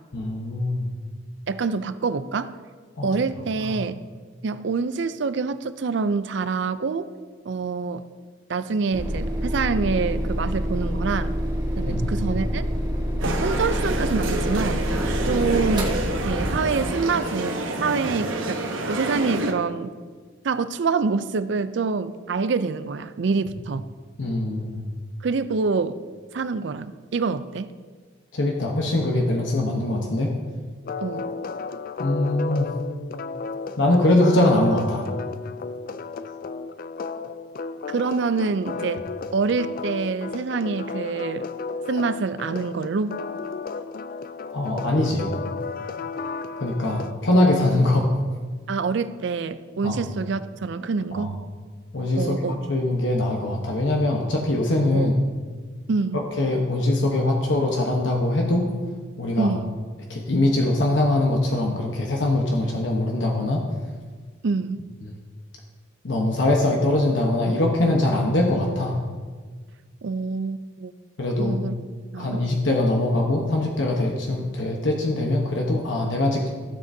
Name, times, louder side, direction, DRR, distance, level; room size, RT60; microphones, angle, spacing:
voice 1, 0.1-0.9 3.0-3.1 3.6-3.7 11.8-12.3 24.2-24.8 28.3-30.3 32.0-32.7 33.8-35.1 44.5-45.3 46.6-48.1 49.8-50.0 51.1-51.3 51.9-55.1 56.1-58.7 59.2-59.6 60.1-63.6 66.0-69.0 71.2-71.6 72.2-76.5, left 1 dB, 70° left, 0 dB, 1.0 m, -22 dB
voice 2, 1.5-2.6 3.0-4.0 4.4-7.1 7.5-8.0 8.5-11.3 11.8-12.7 13.2-14.9 15.3-16.0 16.2-19.9 20.4-23.9 25.2-26.0 26.3-27.7 31.0-31.3 37.9-39.0 39.3-41.5 41.9-43.2 48.7-51.4 52.1-52.6 54.9-55.2 55.9-56.2 59.4-59.7 64.4-64.8 70.0-70.9 71.4-71.7 72.1-72.4, right 4 dB, 65° right, 13 dB, 0.4 m, -26 dB
Stop Engine, 8.9-17.0, equal, 20° right, 1.2 m, -27 dB
sound 1, 13.2-19.5, right 2 dB, 85° right, 1.0 m, -28 dB
sound 2, 30.8-47.1, left 4 dB, 45° left, 0.3 m, -33 dB
15.0 x 7.5 x 2.7 m, 1.5 s
head